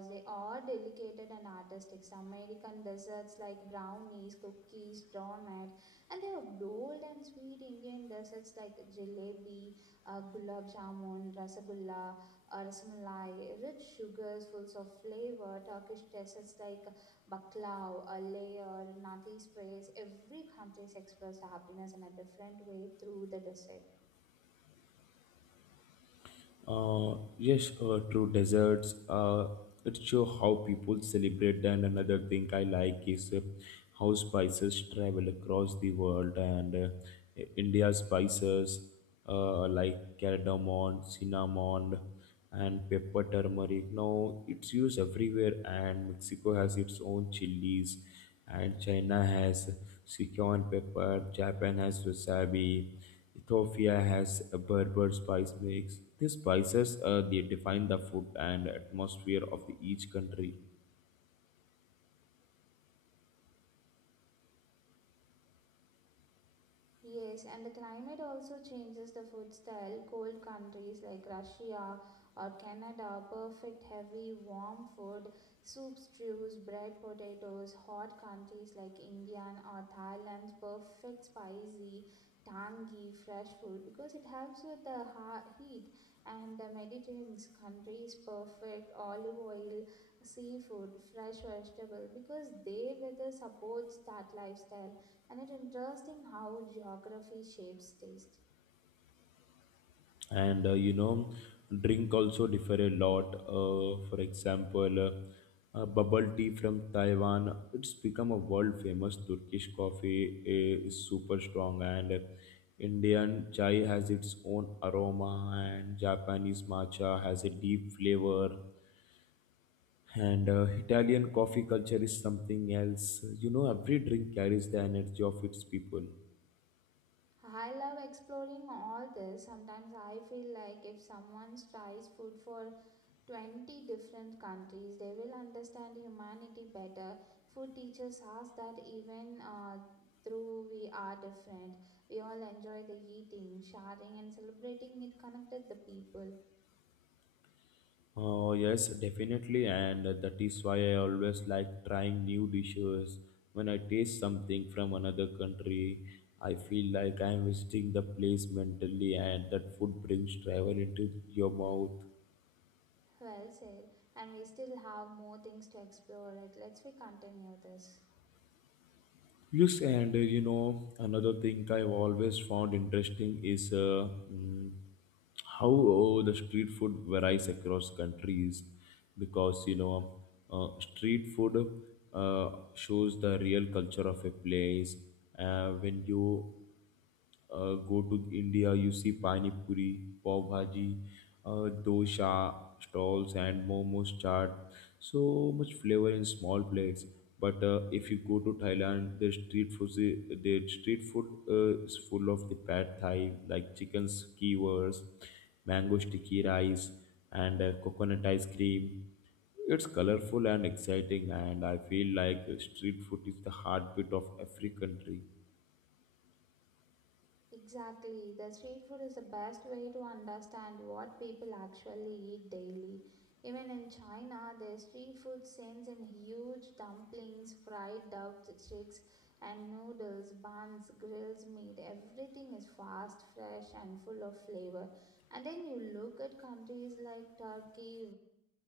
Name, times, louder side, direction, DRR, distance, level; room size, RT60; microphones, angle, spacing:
voice 1, 0.0-23.8 67.0-98.2 127.4-146.4 163.1-168.0 217.5-238.1, right 2 dB, 10° right, 6 dB, 4.8 m, -47 dB
voice 2, 26.2-29.5 29.8-38.8 39.3-42.0 42.5-49.6 50.1-53.1 53.5-55.9 56.2-60.5 100.3-105.1 105.7-118.5 120.1-125.3 125.7-126.1 148.2-153.1 153.5-161.9 169.5-174.7 175.4-180.1 180.5-181.7 182.1-184.9 185.4-186.4 187.5-192.5 192.9-197.0 197.4-202.4 202.7-206.9 207.3-208.9 209.6-215.2, left 9 dB, 80° left, 13 dB, 1.1 m, -33 dB
20.0 x 16.0 x 8.7 m, 0.82 s
figure-of-eight pair, 55°, 39 cm